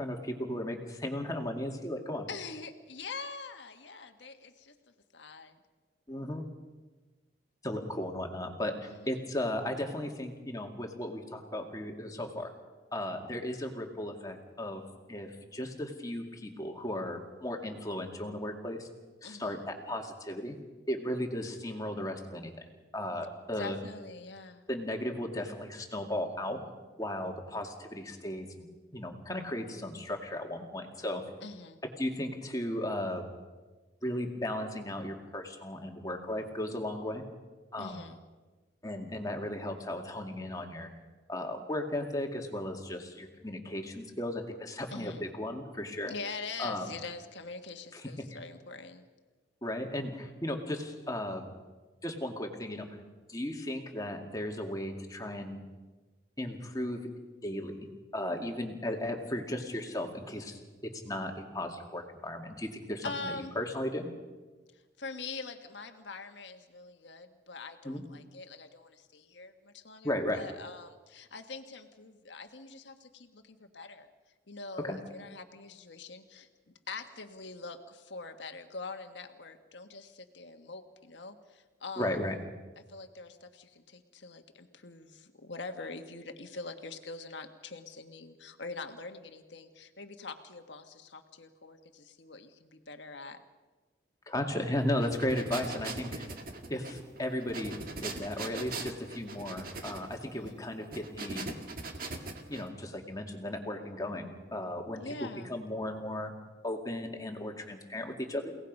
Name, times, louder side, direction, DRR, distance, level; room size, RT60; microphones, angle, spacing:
voice 1, 0.0-2.3 6.1-6.4 7.6-12.5 12.9-18.9 19.2-20.6 20.9-22.6 22.9-23.8 24.7-26.6 27.0-28.7 28.9-31.2 32.0-33.2 34.0-37.2 37.7-38.1 38.8-40.9 41.3-46.1 46.6-46.9 47.9-48.0 49.6-51.5 52.0-52.9 53.3-55.6 56.4-57.0 57.4-60.6 61.0-64.1 67.8-68.0 70.0-70.4 74.8-75.0 82.0-82.4 94.3-96.3 96.7-101.5 102.5-106.3 106.6-108.5, left 1 dB, 20° left, 3 dB, 2.2 m, -35 dB
voice 2, 2.3-4.7 5.1-5.6 8.8-9.1 19.2-19.6 23.6-24.6 31.4-31.8 37.8-38.2 44.9-45.3 46.1-49.0 63.0-63.5 64.7-74.1 74.5-82.2 82.9-93.4 100.2-100.6 104.9-105.5, left 3 dB, 75° left, 6 dB, 1.5 m, -44 dB
sound 1, 94.9-102.7, right 3 dB, 50° right, 2.0 m, -41 dB
29.5 x 18.0 x 5.4 m, 1.3 s
head